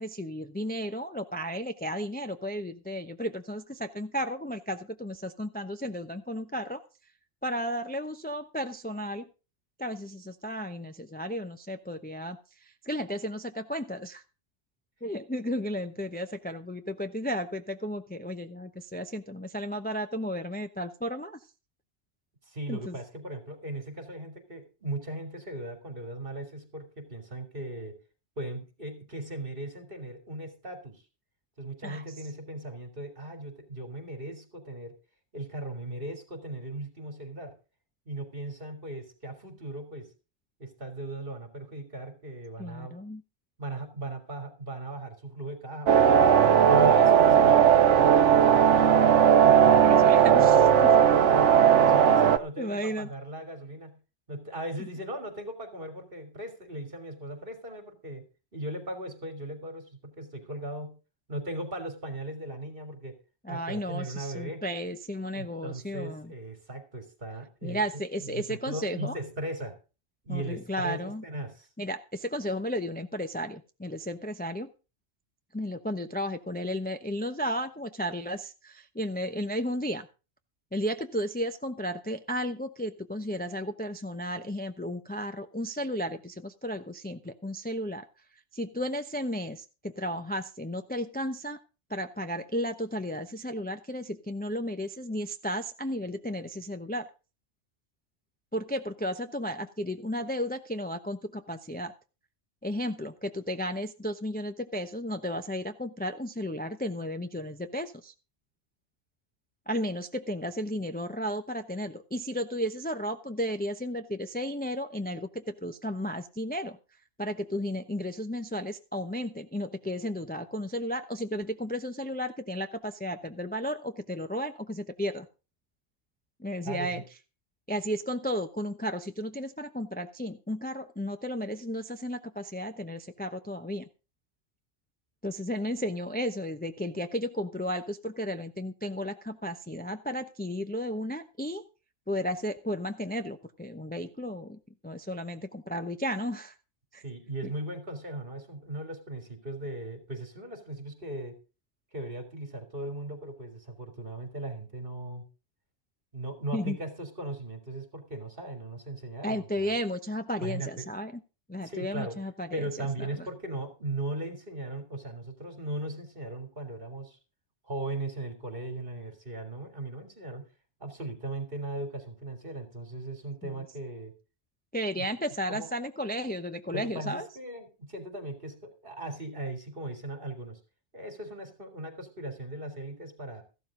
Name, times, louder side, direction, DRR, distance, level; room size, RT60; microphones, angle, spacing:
voice 1, 0.0-6.8 7.4-9.3 9.8-14.2 15.0-21.4 22.7-23.0 31.8-32.0 42.6-43.2 49.8-50.9 52.6-53.1 54.8-54.9 63.4-66.3 67.6-69.1 70.3-71.2 71.8-74.7 75.5-80.1 80.7-88.1 88.5-91.6 91.9-97.1 98.5-101.9 102.6-108.1 109.7-116.8 117.2-125.3 126.4-127.0 127.7-133.8 135.2-141.6 142.1-146.5 146.9-147.0 156.5-156.8 159.2-161.2 161.5-162.7 163.0-163.1 173.4-173.6 174.7-177.3, equal, 10° left, 7 dB, 0.7 m, -34 dB
voice 2, 22.5-28.0 28.4-31.0 31.6-34.9 35.3-37.6 38.1-40.1 40.6-43.0 43.6-46.3 46.7-49.0 49.4-50.6 51.3-54.0 54.3-58.3 58.5-61.0 61.3-63.2 63.5-64.7 65.3-67.8 68.2-69.8 70.2-71.7 126.6-127.0 147.0-151.4 151.9-155.2 156.1-159.7 160.4-160.9 161.6-162.2 162.5-167.2 167.6-170.5 170.8-174.1 175.0-175.1 175.5-175.7 176.7-180.6 180.9-183.4, right 1 dB, 50° right, 6 dB, 3.7 m, -38 dB
sound 1, 45.9-52.4, right 8 dB, 85° right, 1.1 m, -18 dB
15.0 x 12.0 x 3.9 m, 0.32 s
omnidirectional pair, 1.2 m